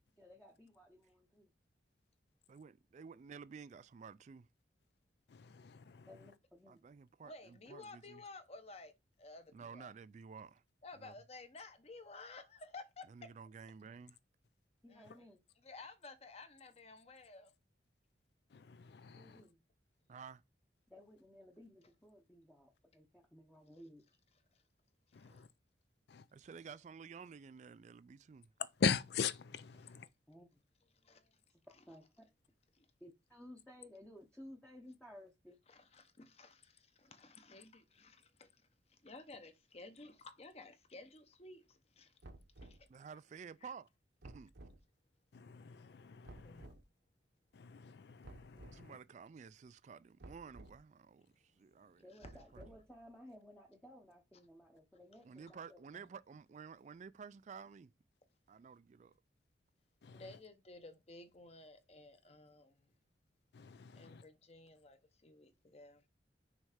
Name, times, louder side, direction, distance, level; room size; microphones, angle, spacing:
voice 1, 0.2-1.5 6.1-6.8 14.8-15.4 19.1-19.6 20.9-24.0 30.3-30.5 31.5-32.2 33.0-35.6 52.0-55.8, left 1 dB, 5° left, 0.7 m, -57 dB
voice 2, 2.5-4.5 6.7-8.2 9.5-10.6 10.9-11.1 13.1-14.2 20.1-20.4 25.3-25.4 26.3-28.5 42.9-43.9 44.2-44.5 48.7-52.6 55.2-57.9 58.5-59.1, right 6 dB, 40° right, 0.3 m, -52 dB
voice 3, 5.3-6.3 15.0-15.2 18.5-19.5 25.1-25.5 26.1-26.3 28.6-30.1 45.3-46.7 47.5-49.0 60.0-60.4 63.5-64.3, left 6 dB, 60° left, 0.4 m, -41 dB
voice 4, 7.2-8.9 9.2-9.9 10.8-13.1 14.9-15.3 15.6-17.5 25.1-25.4 31.0-31.3 32.8-32.9 35.7-38.5 38.9-42.1 42.6-42.8 43.6-43.7 46.4-46.8 52.2-52.3 55.9-56.1 60.1-62.8 64.0-66.0, left 3 dB, 35° left, 0.9 m, -54 dB
Heart Beat, 42.2-42.9 44.2-44.8 46.2-46.8 48.2-48.8 50.2-50.8 52.2-52.9, right 2 dB, 70° right, 0.9 m, -55 dB
6.2 x 3.3 x 4.9 m
head